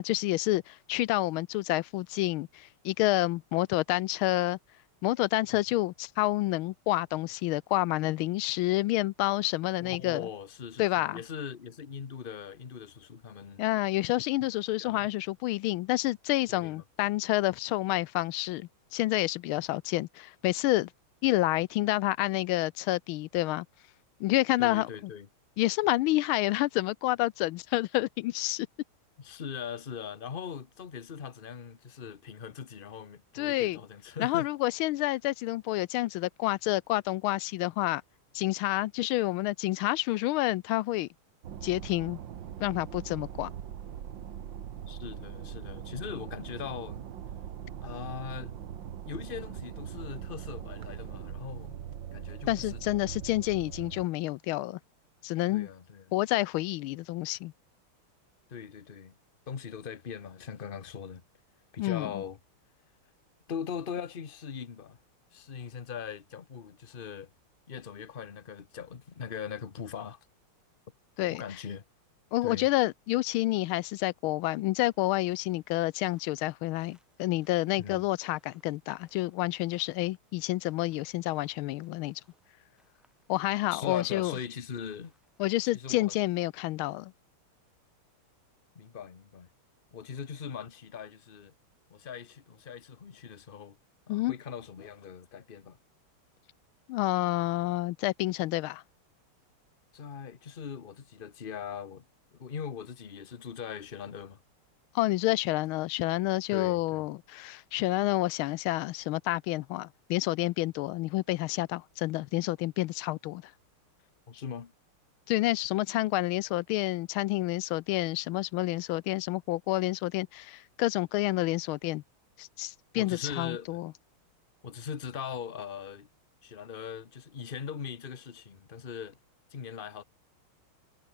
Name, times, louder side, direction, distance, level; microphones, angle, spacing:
voice 1, 0.0-4.6 5.0-10.3 10.8-11.2 13.6-20.9 21.2-23.7 24.2-24.9 25.6-28.7 33.3-33.8 34.2-38.0 38.3-41.1 41.6-42.2 42.6-43.5 52.5-54.8 55.2-55.7 56.1-57.5 61.8-62.1 71.2-71.4 72.3-82.2 83.3-84.3 85.4-87.1 94.1-94.3 96.9-98.8 104.9-113.4 115.3-122.0 122.4-123.9, left 18 dB, 80° left, 1.4 m, -29 dB
voice 2, 9.8-13.6 14.8-15.0 16.5-16.8 24.6-25.3 29.2-34.5 44.9-47.0 47.8-48.5 49.1-51.7 52.1-52.8 55.5-56.2 58.5-59.1 59.5-61.2 61.7-62.4 63.5-65.0 65.3-67.3 67.7-70.2 71.3-71.8 72.4-72.7 77.8-78.1 83.7-85.1 85.7-86.1 88.7-89.5 89.9-91.5 91.9-93.8 94.1-95.8 99.9-102.0 102.4-104.4 106.5-107.1 114.3-114.7 122.9-123.8 124.6-126.1 126.4-129.2 129.5-130.0, left 7 dB, 35° left, 1.0 m, -40 dB
sound 1, 41.4-54.1, right 9 dB, 60° right, 1.9 m, -41 dB
sound 2, 74.5-85.5, equal, ahead, 7.1 m, -71 dB
omnidirectional pair, 2.4 m